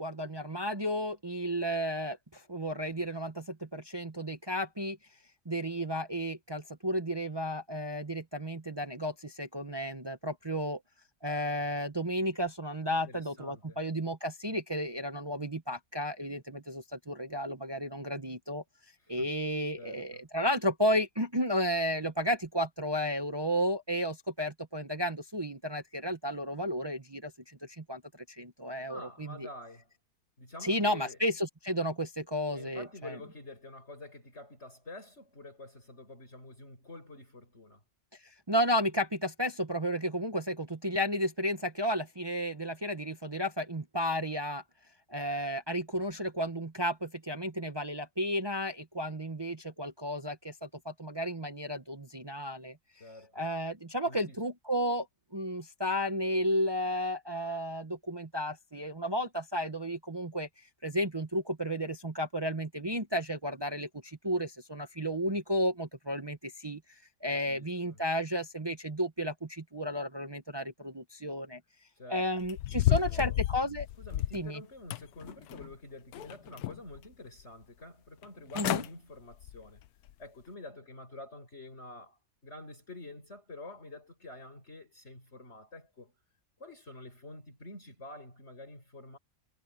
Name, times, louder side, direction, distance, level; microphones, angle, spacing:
voice 1, 0.0-5.0 5.5-10.8 11.2-18.6 19.1-28.0 28.4-29.5 30.6-33.2 38.5-44.6 45.1-52.8 53.3-55.1 55.3-60.5 60.8-66.8 67.2-71.6 72.1-73.9 74.3-74.6 78.5-78.8, equal, 20° right, 0.8 m, -33 dB
voice 2, 12.9-13.8 19.0-19.3 19.8-20.2 28.9-29.9 30.4-31.2 32.5-37.8 53.0-53.5 54.0-54.4 67.3-68.0 72.0-72.3 72.7-73.4 74.0-79.8 80.2-86.1 86.6-89.2, left 2 dB, 45° left, 6.5 m, -48 dB
sound 1, 72.4-74.5 74.9-75.7 76.1-77.0 77.4-77.5 78.2-78.3 78.5-78.9 79.3-79.6 80.1-80.2, left 14 dB, 85° left, 1.1 m, -31 dB
omnidirectional pair, 1.6 m